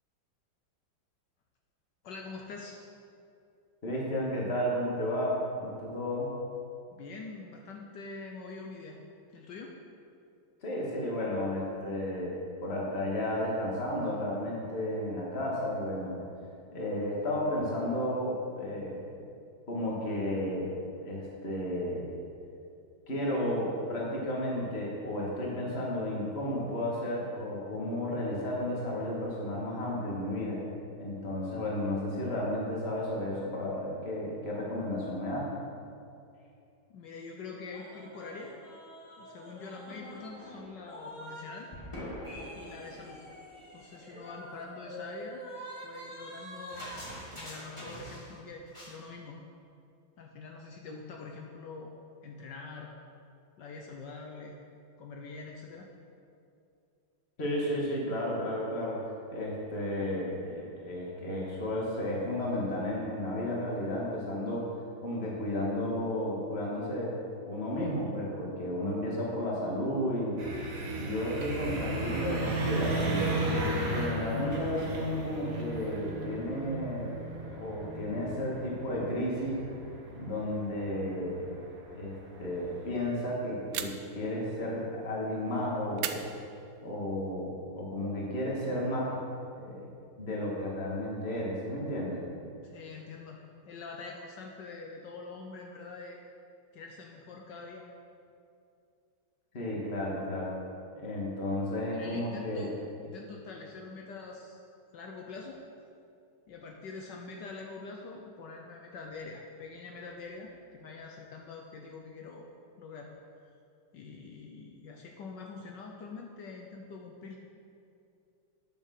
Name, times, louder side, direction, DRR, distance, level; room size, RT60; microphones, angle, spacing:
voice 1, 2.0-2.8 6.9-9.0 9.3-9.8 36.9-38.5 39.2-41.7 42.5-43.2 43.7-45.4 45.8-46.8 47.3-49.4 50.2-51.9 52.2-52.9 53.6-54.6 55.0-55.9 92.6-96.2 96.7-97.8 101.9-102.7 103.0-104.6 104.9-105.6 106.5-112.5 112.8-113.5 113.9-117.4, left 4 dB, 70° left, 1 dB, 1.4 m, -45 dB
voice 2, 3.8-6.3 10.6-16.2 16.7-19.0 19.7-20.7 21.0-22.1 23.1-30.6 31.0-35.5 57.4-59.0 59.3-64.7 65.0-67.1 67.4-70.4 71.0-73.4 73.9-77.3 77.5-79.6 80.1-81.5 81.9-86.2 86.8-89.2 89.5-89.8 90.2-92.2 99.5-100.5 100.9-102.7, left 1 dB, 35° left, -4 dB, 2.2 m, -33 dB
sound 1, 37.7-41.5 41.7-48.4 48.7-49.0, equal, 15° left, 1.9 m, -45 dB
sound 2, 70.4-82.9, right 2 dB, 45° right, 1.7 m, -35 dB
sound 3, 83.7-84.3 86.0-87.0, right 10 dB, 75° right, 1.1 m, -38 dB
9.3 x 7.0 x 6.6 m, 2.5 s
omnidirectional pair, 2.1 m